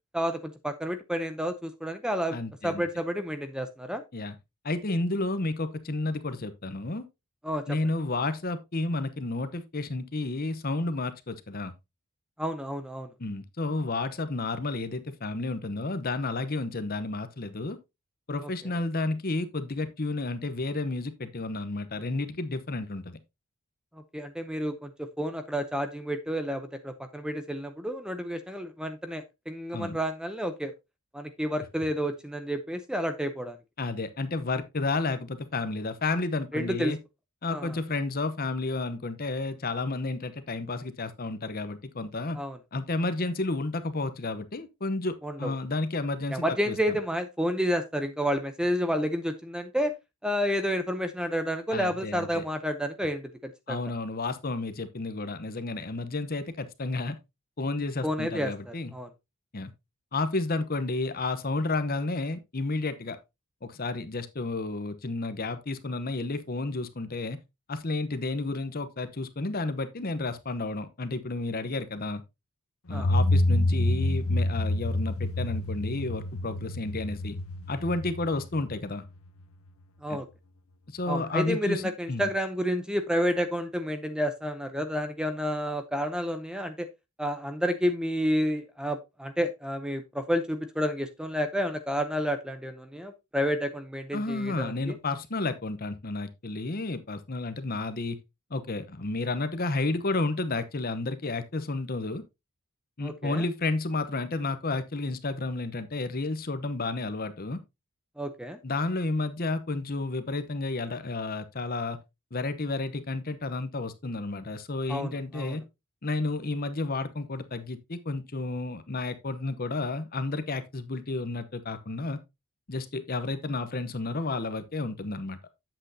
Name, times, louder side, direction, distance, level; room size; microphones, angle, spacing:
voice 1, 0.1-2.4 2.6-4.0 7.4-7.6 12.4-13.1 24.1-30.7 31.1-33.6 36.5-36.9 37.5-37.8 42.3-42.6 45.2-45.5 46.3-49.9 50.2-53.8 58.0-59.1 72.9-73.1 80.0-80.3 81.1-86.9 87.2-95.0 103.0-103.4 108.2-108.6 114.9-115.6, equal, 5° right, 0.7 m, -30 dB
voice 2, 2.3-2.8 4.1-4.3 4.6-7.1 7.7-11.7 13.2-17.8 18.3-23.2 29.7-30.0 33.8-37.0 37.4-42.4 42.7-47.0 51.7-52.4 53.7-57.2 57.6-58.9 59.5-59.7 60.1-63.2 63.6-67.4 67.7-72.2 72.9-77.4 77.7-79.0 80.1-80.2 80.9-81.8 82.1-82.3 94.1-98.2 98.5-102.2 103.0-107.6 108.6-112.0 112.3-115.6 116.0-122.2 122.7-125.4, left 2 dB, 40° left, 0.9 m, -31 dB
sound 1, 72.9-79.4, left 1 dB, 65° left, 0.9 m, -28 dB
8.8 x 7.8 x 2.8 m
head